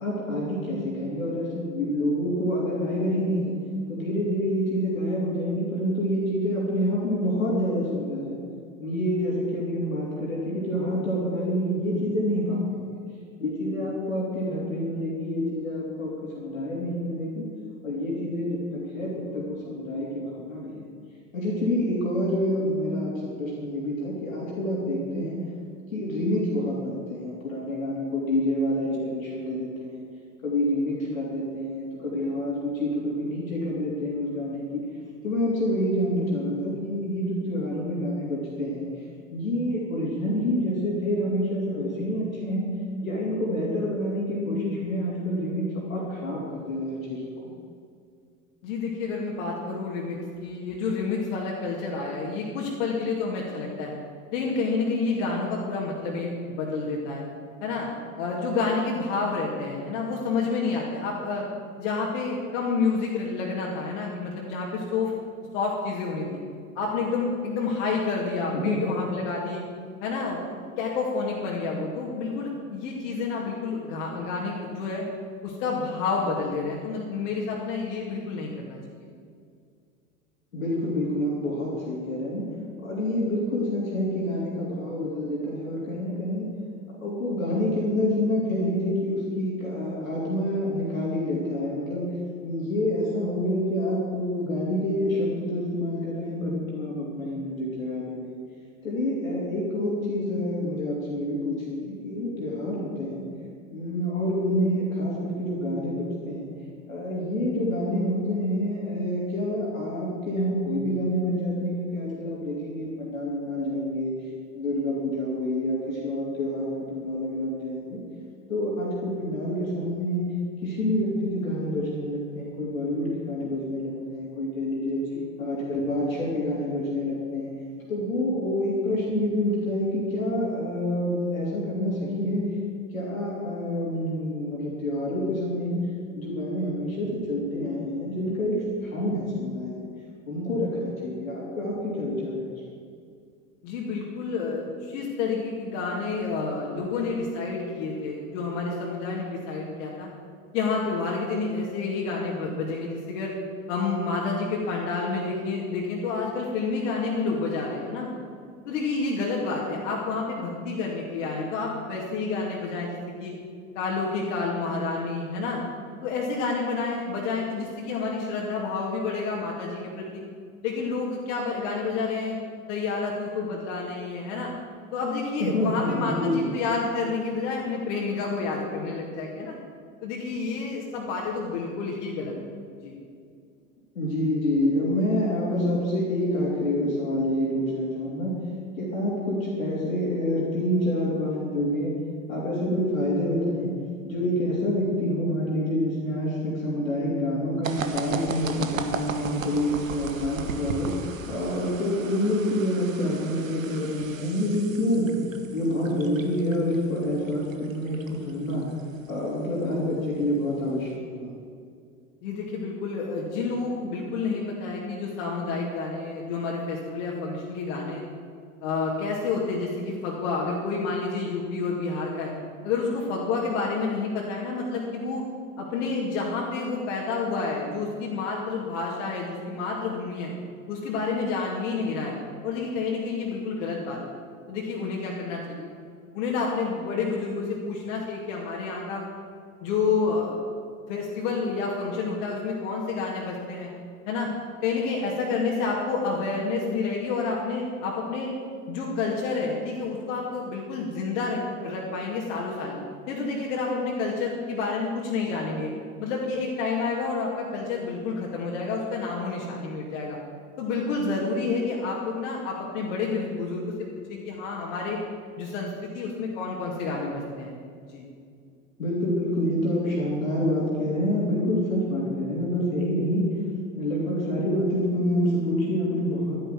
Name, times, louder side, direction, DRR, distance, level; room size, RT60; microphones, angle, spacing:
voice 1, 0.0-3.5 3.9-8.4 8.8-13.0 13.4-17.4 17.8-20.9 21.3-25.4 25.9-30.0 30.4-34.8 35.2-38.9 39.3-42.7 43.0-47.5 68.5-68.9 80.5-82.4 82.8-86.5 87.0-92.1 92.4-98.4 98.8-103.2 103.7-106.5 106.9-114.1 114.6-118.0 118.5-120.2 120.6-125.0 125.4-127.5 127.9-132.5 132.9-135.8 136.2-139.8 140.3-142.5 175.4-176.4 184.0-188.3 188.8-191.9 192.3-193.7 194.0-200.9 201.3-205.1 205.5-208.7 209.1-211.3 268.8-273.3 273.8-276.4, left 1 dB, 80° left, -4 dB, 3.4 m, -27 dB
voice 2, 48.6-53.9 54.3-57.2 57.6-57.9 58.2-61.5 61.8-65.1 65.5-66.4 66.7-69.6 70.0-70.5 70.8-75.1 75.4-79.1 125.1-125.2 143.6-150.1 150.5-153.3 153.7-158.1 158.6-163.3 163.7-165.6 166.0-170.2 170.6-172.4 172.7-174.5 174.9-179.6 180.0-182.3 182.8-183.0 212.2-218.0 218.6-222.3 222.6-225.2 225.6-230.3 230.7-232.2 232.4-234.0 234.5-235.7 236.1-239.0 239.6-240.4 240.9-243.7 244.1-244.3 244.6-248.3 248.7-252.7 253.1-255.7 256.0-260.2 260.6-263.7 264.1-265.0 265.4-267.5 267.9-268.0, left 4 dB, 60° left, -3 dB, 2.5 m, -29 dB
sound 1, 197.6-210.9, right 5 dB, 75° right, 1.3 m, -38 dB
12.5 x 10.5 x 7.7 m, 2.2 s
figure-of-eight pair, 75°, 40 cm